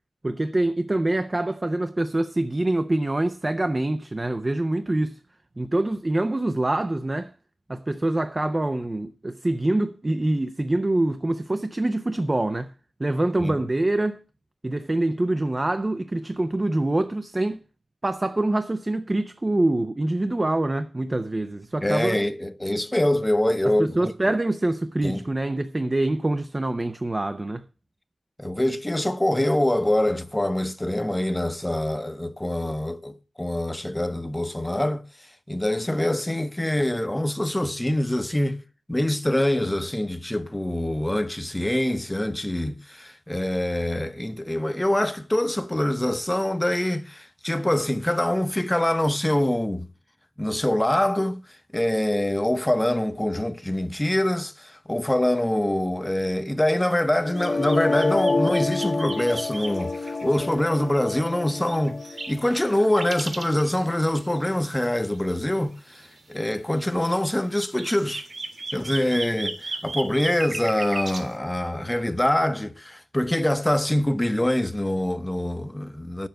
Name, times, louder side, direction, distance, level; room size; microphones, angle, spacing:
voice 1, 0.2-5.2 5.6-7.3 7.7-12.7 13.0-14.2 14.6-17.6 18.0-22.2 23.6-27.6, right 2 dB, 25° right, 0.7 m, -25 dB
voice 2, 21.8-24.4 25.0-25.3 28.4-35.0 35.5-38.6 38.9-49.9 50.4-51.4 51.7-68.2 68.7-76.3, left 1 dB, 10° left, 0.9 m, -25 dB
sound 1, 57.2-63.2, left 3 dB, 40° left, 0.8 m, -28 dB
sound 2, 57.4-60.7 61.1-61.2 61.7-64.8 65.0-65.4 65.9-66.2 66.8-66.9 67.3-71.3, right 2 dB, 50° right, 1.8 m, -36 dB
8.9 x 7.2 x 7.6 m
wide cardioid pair, 80°, 0 cm